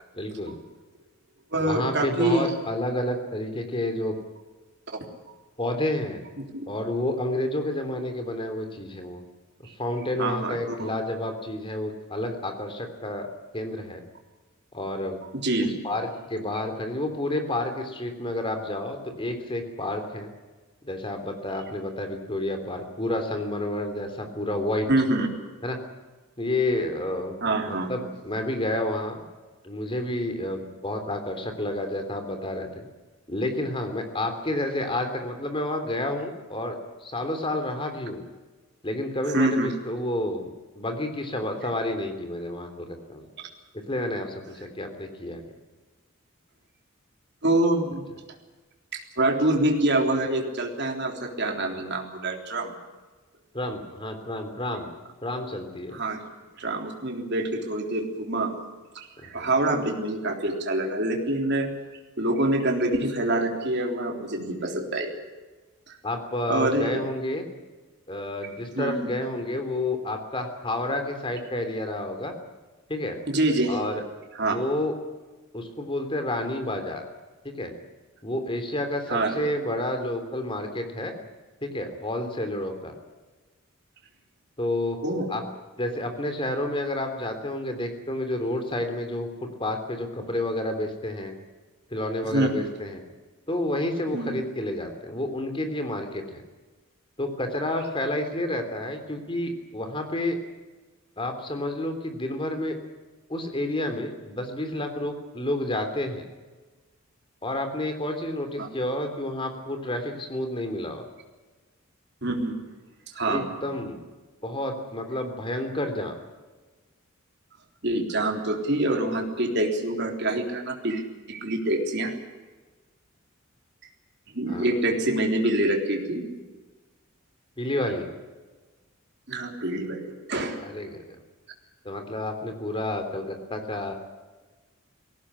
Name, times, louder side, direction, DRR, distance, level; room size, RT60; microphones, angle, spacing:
voice 1, 0.1-0.6 1.6-4.2 5.6-6.2 6.7-9.2 9.8-13.3 13.5-14.0 14.7-15.2 15.8-20.3 20.8-24.9 25.6-25.8 26.4-27.4 27.7-29.2 29.6-32.8 33.3-38.2 38.8-43.2 43.9-45.4 53.5-54.9 55.2-56.0 59.2-59.5 66.0-67.5 68.1-72.3 72.9-73.2 73.7-74.0 74.4-74.9 75.5-77.0 77.6-77.7 78.2-81.1 81.6-82.9 84.6-85.0 85.3-85.4 85.8-89.3 89.6-91.3 91.9-93.0 93.5-96.4 97.2-100.4 101.2-102.8 103.3-106.2 107.4-111.1 113.3-114.0 114.4-116.2 124.5-124.7 127.6-128.1 130.6-131.2 131.8-133.9, left 1 dB, 25° left, 6 dB, 3.3 m, -30 dB
voice 2, 1.5-2.5 4.9-5.0 6.4-6.7 10.2-10.9 15.3-15.8 24.9-25.3 27.4-27.9 39.3-39.7 47.4-48.0 48.9-52.7 55.9-56.2 56.6-58.5 59.0-61.7 62.2-65.1 66.5-67.0 68.7-69.1 73.3-73.8 74.4-74.5 79.1-79.4 85.0-85.3 92.3-92.7 94.1-94.3 108.6-108.7 112.2-112.6 113.1-113.4 117.8-121.0 121.3-122.1 124.3-126.3 129.3-130.6, right 1 dB, 55° right, 2 dB, 3.6 m, -26 dB
19.5 x 17.0 x 9.9 m, 1.3 s
head